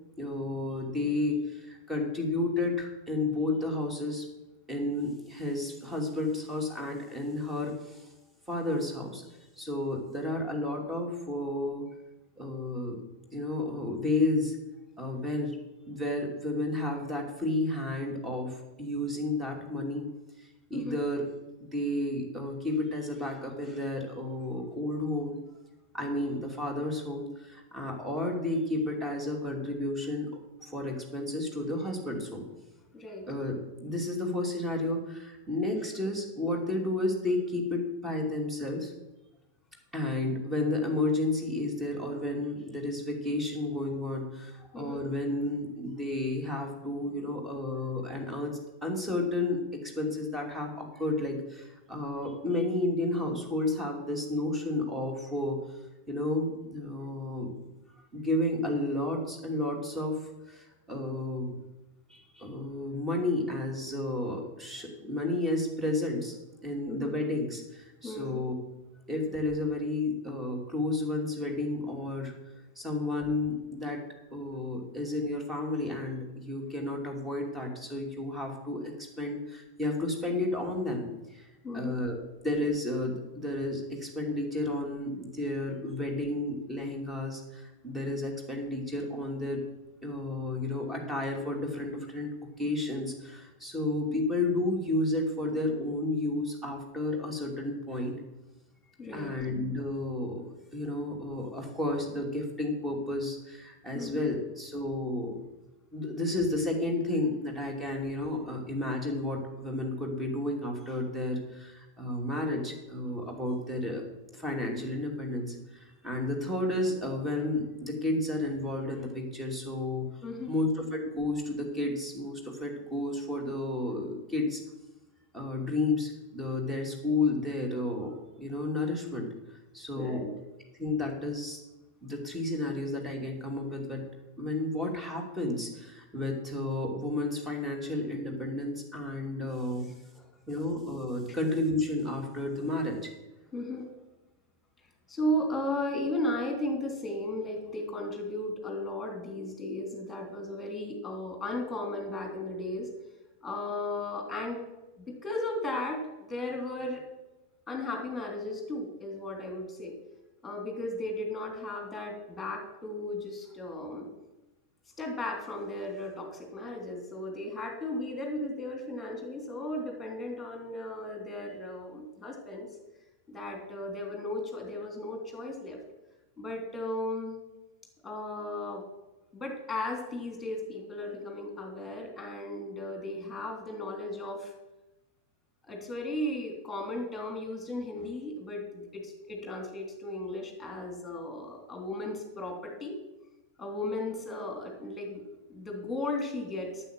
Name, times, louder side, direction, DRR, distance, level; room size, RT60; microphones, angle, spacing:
voice 1, 0.2-4.2 4.7-8.1 8.5-9.2 9.6-11.8 12.4-13.0 13.3-14.6 15.0-15.6 15.9-20.1 20.4-21.3 21.6-25.4 25.9-30.3 30.6-32.5 33.3-38.9 39.9-55.6 56.1-57.5 58.1-61.5 62.1-66.4 66.6-68.5 69.1-72.3 72.8-74.0 74.3-81.5 81.7-82.2 82.4-89.6 90.0-98.1 99.1-105.4 105.9-114.0 114.3-120.1 120.5-124.6 125.3-130.2 130.8-131.6 132.0-134.1 134.4-139.9 140.5-143.1, left 2 dB, 10° right, 2 dB, 2.7 m, -32 dB
voice 2, 32.9-33.3 44.7-45.0 66.9-67.1 68.0-68.5 81.6-82.0 99.0-99.3 103.9-104.3 120.2-120.5 130.0-130.3 140.1-140.2 143.5-143.8 145.1-152.9 153.4-154.6 155.0-157.0 157.7-159.9 160.4-164.1 165.0-172.7 173.3-175.8 176.4-177.3 178.0-178.8 179.3-184.5 185.7-193.0 193.6-195.2 195.5-196.9, left 1 dB, 15° left, 2 dB, 3.2 m, -35 dB
9.0 x 7.9 x 7.6 m, 1.0 s
figure-of-eight pair, 90°, 0 cm